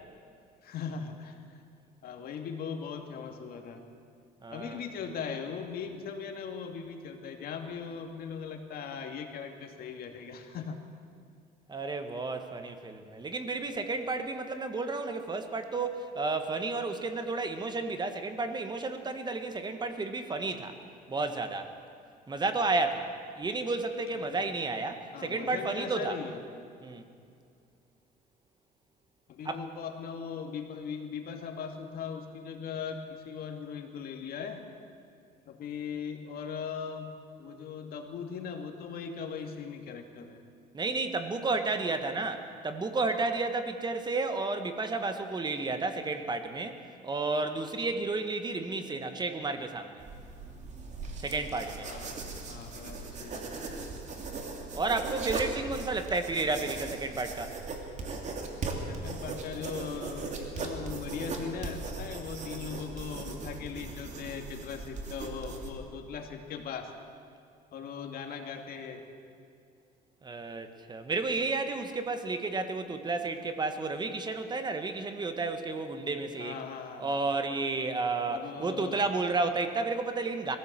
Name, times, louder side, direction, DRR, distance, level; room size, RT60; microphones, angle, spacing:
voice 1, 0.6-1.6 2.0-3.8 4.5-10.8 24.1-24.4 25.1-26.4 29.3-34.6 35.5-40.4 51.8-52.2 52.5-53.8 58.9-66.9 67.7-69.0 76.4-77.2 78.3-79.0, left 6 dB, 65° left, 4 dB, 2.5 m, -39 dB
voice 2, 4.4-4.8 11.7-20.7 21.1-21.7 22.3-26.2 26.8-27.0 29.5-29.6 40.7-46.8 47.0-50.0 51.2-51.9 54.7-57.5 70.2-76.6 77.0-80.6, right 3 dB, 25° right, 7 dB, 1.8 m, -32 dB
sound 1, 50.0-65.7, right 3 dB, 45° right, 3.0 m, -39 dB
22.0 x 16.0 x 7.8 m, 2.4 s
cardioid pair, 110°, 17 cm